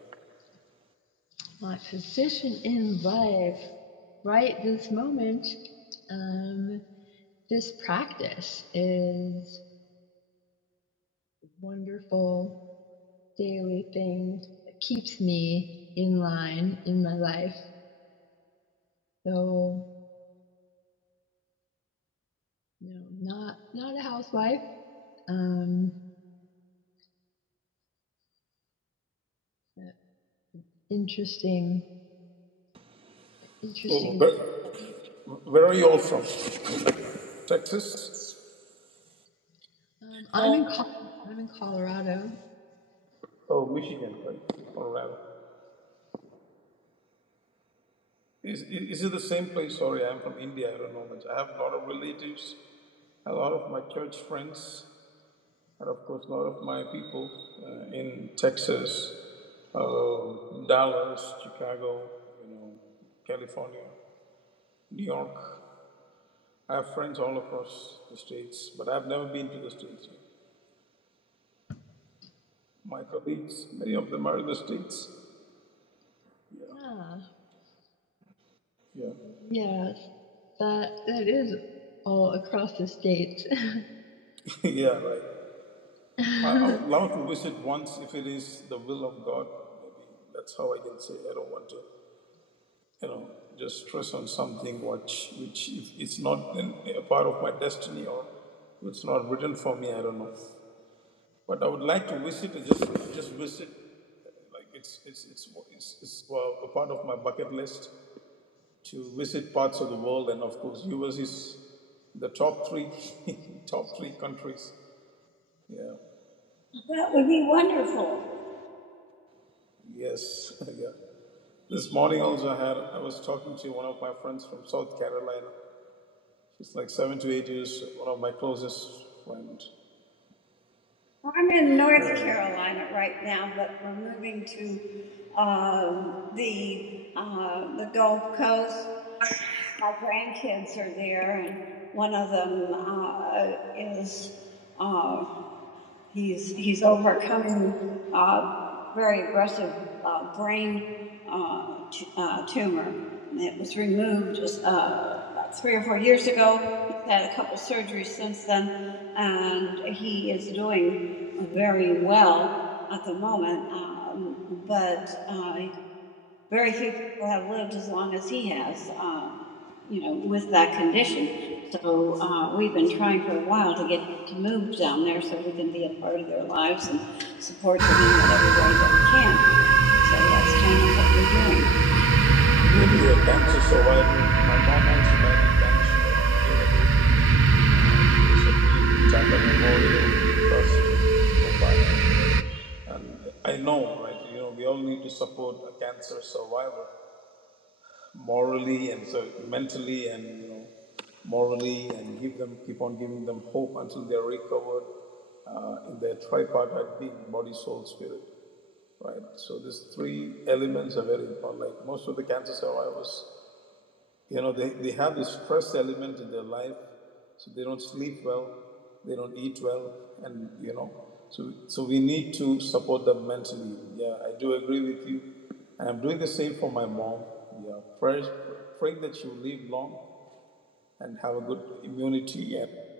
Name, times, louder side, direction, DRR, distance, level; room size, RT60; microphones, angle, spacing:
voice 1, 1.4-3.7 4.2-5.6 6.1-6.8 7.5-9.6 11.6-12.5 13.4-14.4 14.8-15.7 16.0-17.6 19.2-19.8 22.8-24.6 25.3-25.9 29.8-29.9 30.9-31.8 33.6-34.2 34.8-34.9 40.0-40.8 41.2-42.4 71.7-71.8 76.7-77.3 79.2-80.1 80.6-81.6 82.1-83.8 86.2-86.8, left 4 dB, 70° left, 13 dB, 0.5 m, -29 dB
voice 2, 33.0-33.5 33.9-34.4 34.7-35.0 35.3-37.0 37.5-38.3 40.1-40.6 41.7-42.3 43.5-44.4 44.7-45.2 48.4-52.5 53.3-54.8 55.8-59.1 59.7-62.1 62.4-62.8 63.3-63.9 64.9-65.6 66.7-70.0 72.8-75.1 76.5-76.8 78.9-79.2 84.4-85.3 86.4-89.5 89.8-90.1 90.3-91.8 93.0-98.3 98.8-100.3 101.5-103.7 104.5-107.8 108.8-111.6 112.1-114.7 115.7-116.0 119.8-120.9 121.7-125.5 126.6-129.0 129.3-129.7 132.0-132.3 139.2-139.8 182.6-186.2 186.4-186.9 187.7-190.1 190.4-191.9 192.4-196.9 197.8-200.7 201.2-204.9 205.5-208.2 209.0-213.2 214.3-216.7 217.5-218.5 219.0-219.9 220.2-220.9 221.3-225.2 225.8-227.2 227.5-230.0 231.0-232.7, right 2 dB, 30° right, 7 dB, 0.9 m, -30 dB
voice 3, 116.9-118.2 131.2-134.8 135.3-136.8 137.2-138.8 139.8-141.6 141.9-144.3 144.8-145.3 146.1-147.7 148.1-149.7 150.0-150.8 151.3-152.9 153.3-156.6 157.1-158.7 159.1-160.9 161.4-162.5 162.9-165.7 166.5-166.9 167.2-169.5 169.8-174.0 174.3-179.4 179.7-181.7 181.9-182.1, left 1 dB, 35° left, 3 dB, 1.8 m, -26 dB
sound 1, 177.8-192.4, right 4 dB, 75° right, 0.7 m, -19 dB
27.0 x 17.5 x 8.6 m, 2.5 s
head